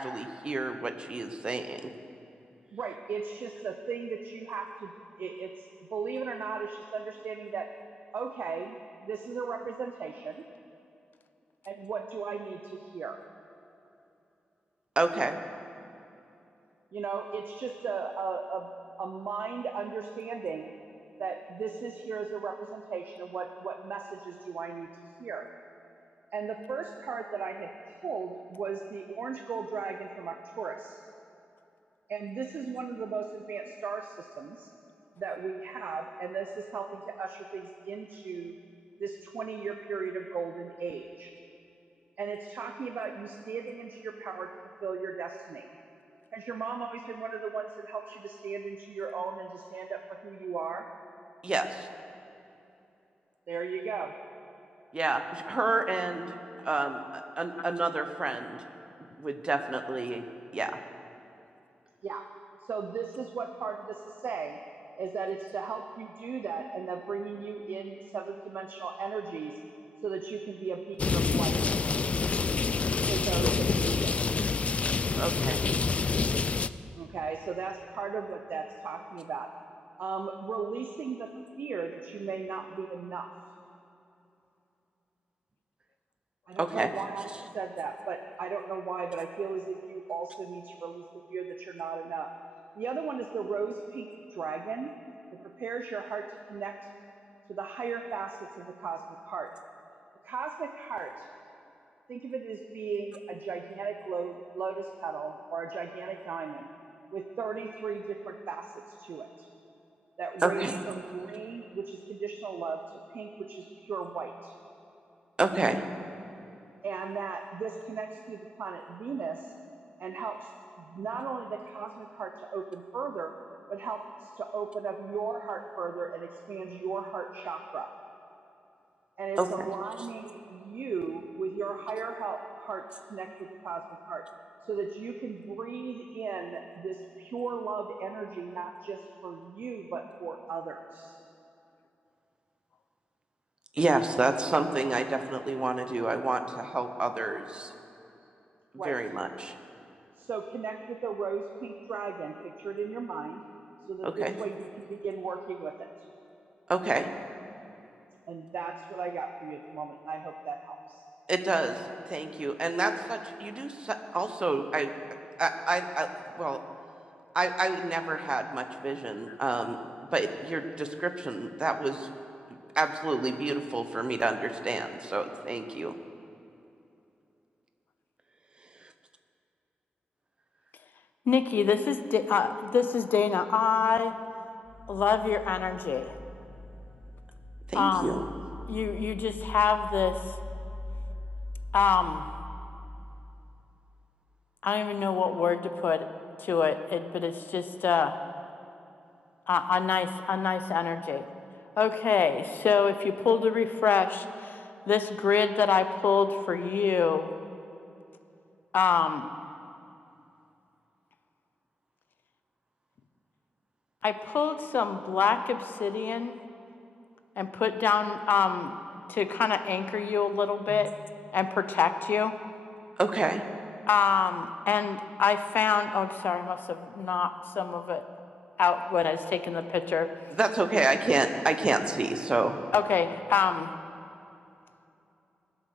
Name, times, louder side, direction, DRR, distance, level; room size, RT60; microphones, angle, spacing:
voice 1, 0.0-1.8 15.0-15.4 51.4-51.9 54.9-56.4 56.6-57.0 57.4-58.6 59.2-60.2 60.5-60.7 75.2-75.7 86.6-86.9 110.4-110.8 115.4-115.8 129.4-129.7 143.8-147.7 148.8-149.5 154.0-154.3 156.7-157.1 161.3-164.9 165.4-166.1 166.4-166.6 167.3-169.8 170.1-172.1 172.7-175.9 178.8-178.9 187.7-188.3 220.7-220.8 223.0-223.4 230.3-232.6, right 2 dB, 30° right, 8 dB, 0.9 m, -29 dB
voice 2, 2.7-4.9 5.2-7.7 8.1-8.8 9.0-10.5 11.7-13.2 16.9-18.7 19.0-20.7 21.2-25.5 26.3-31.0 32.1-34.7 35.2-38.6 39.0-41.3 42.2-45.7 46.3-50.9 53.5-54.1 62.0-62.3 62.6-64.6 65.0-69.6 70.0-71.8 73.1-74.4 77.0-79.5 80.0-81.3 81.6-83.3 86.5-91.1 91.3-92.3 92.8-94.9 95.3-96.8 97.5-99.5 100.2-101.3 102.1-106.7 107.1-109.5 110.2-114.6 116.8-119.5 120.0-120.5 120.8-123.3 123.7-127.9 129.2-134.3 134.6-141.2 148.8-149.0 150.1-153.4 153.9-156.1 158.3-161.0, right 5 dB, 70° right, 6 dB, 0.7 m, -36 dB
sound 1, 71.0-76.7, left 4 dB, 40° left, 0.3 m, -27 dB
voice 3, 181.3-184.1 184.9-186.2 187.7-188.2 188.7-190.4 191.7-192.3 194.6-196.1 196.4-198.2 199.5-201.3 201.8-204.6 204.9-207.3 208.7-209.3 214.0-216.4 217.4-218.7 219.1-220.9 221.3-222.3 223.9-228.0 228.6-230.1 232.7-233.7, left 6 dB, 75° left, 12 dB, 0.6 m, -26 dB
sound 2, 184.6-193.2, left 1 dB, 20° left, 4.0 m, -41 dB
20.5 x 7.8 x 6.5 m, 2.8 s
wide cardioid pair, 105°, 3 cm